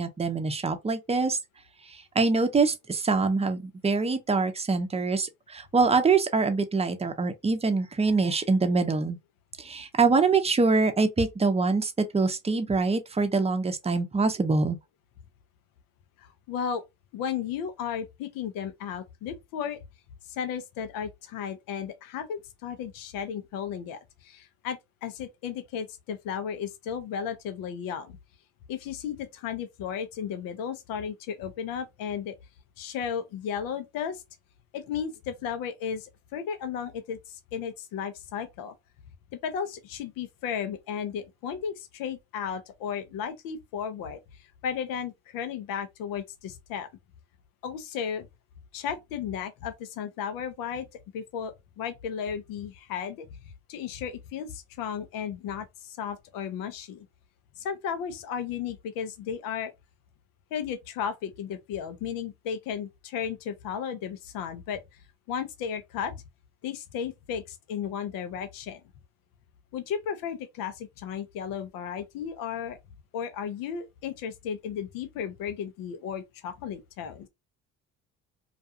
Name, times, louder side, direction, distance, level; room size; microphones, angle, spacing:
voice 1, 0.0-1.4 1.9-9.2 9.6-14.8, right 4 dB, 15° right, 0.6 m, -24 dB
voice 2, 16.2-16.8 17.1-19.8 20.3-28.2 28.7-32.4 32.8-34.2 34.7-38.7 39.4-46.9 47.6-48.3 48.7-50.9 51.1-53.3 53.7-57.1 57.6-59.7 60.5-64.8 65.3-66.2 66.6-68.8 69.7-72.8 73.1-77.3, left 7 dB, 70° left, 0.7 m, -34 dB
2.4 x 2.3 x 2.7 m
hypercardioid pair, 65°, 35 cm